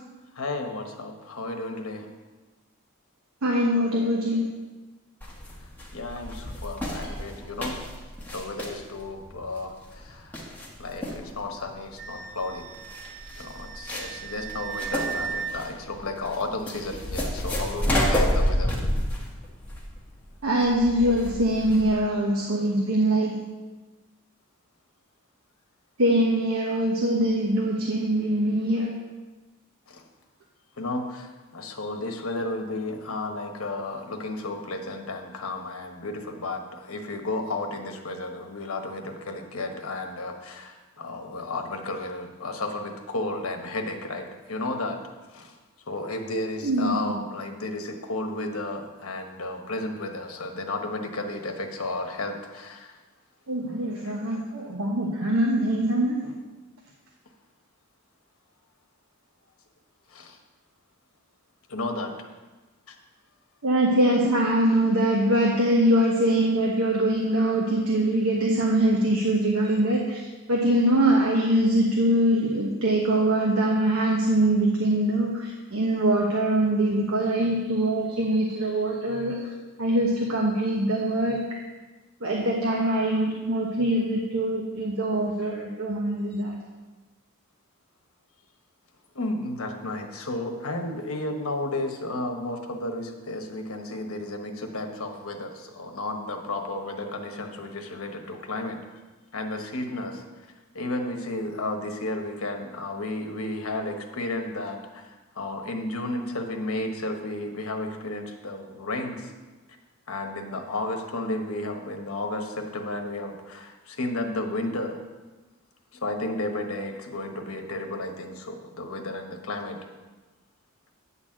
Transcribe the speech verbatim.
Hey, what's up? How are you doing today? Fine, what about you? Yeah, I'm super. I'm great. You know, the weather is too uh, like it's not sunny, it's not cloudy. You know, it's, it's just now winter started. Uh, it's look like a autumn season. Yeah, so how do you like the weather? As usual, same here also. It's been like same here also. There is no change in here. You know, uh, so this weather will be uh, like uh, looking so pleasant and calm and beautiful. But if you go out in this weather, we'll automatically get and uh, uh, will automatically will uh, suffer with cold and headache, right? You know that. So if there is um, like there is a cold weather and uh, pleasant weather, so then automatically it affects our health. You know that. Yes, yes, I know that. But uh, you are saying that you are going out, it will be getting some health issues regarding that. But you know, I used to take over the hands in between, you know, in water only because I used to work in with the water. I used to complete the work. But at that time, I mostly used to use the water to handle that. Mm, that's nice. So, and here nowadays, uh, most of the recent days, we can see there is a mixed types of weather. So, not the proper weather conditions which is related to climate and the seasons. Even we see uh, this year we can uh, we we have experienced that uh, in June itself, in May itself, we, we have experienced the rains, and in the August only we have in the August September and we have seen that the winter. So I think day by day it's going to be terrible. I think so. The weather and the climate.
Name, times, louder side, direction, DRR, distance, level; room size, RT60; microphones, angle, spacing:
voice 1, 0.3-2.1 5.6-7.8 8.3-10.4 10.8-12.7 13.3-18.7 29.9-30.0 30.8-45.0 45.3-45.5 45.9-53.0 54.0-54.4 60.1-60.4 61.7-62.1 62.9-63.0 89.1-98.8 99.3-100.2 100.7-109.3 110.1-115.0 115.9-119.8, left 2 dB, 90° left, 4 dB, 1.1 m, -33 dB
voice 2, 3.4-4.5 20.4-23.4 26.0-29.0 46.6-47.2 53.5-56.3 63.6-79.5 79.8-81.4 82.2-86.6, right 1 dB, 85° right, -1 dB, 1.2 m, -23 dB
sound 1, 5.2-22.0, equal, 10° left, 1.4 m, -30 dB
Wind instrument woodwind instrument, 12.0-15.5, right 7 dB, 50° right, 0.8 m, -36 dB
9.6 x 4.2 x 7.5 m, 1.2 s
head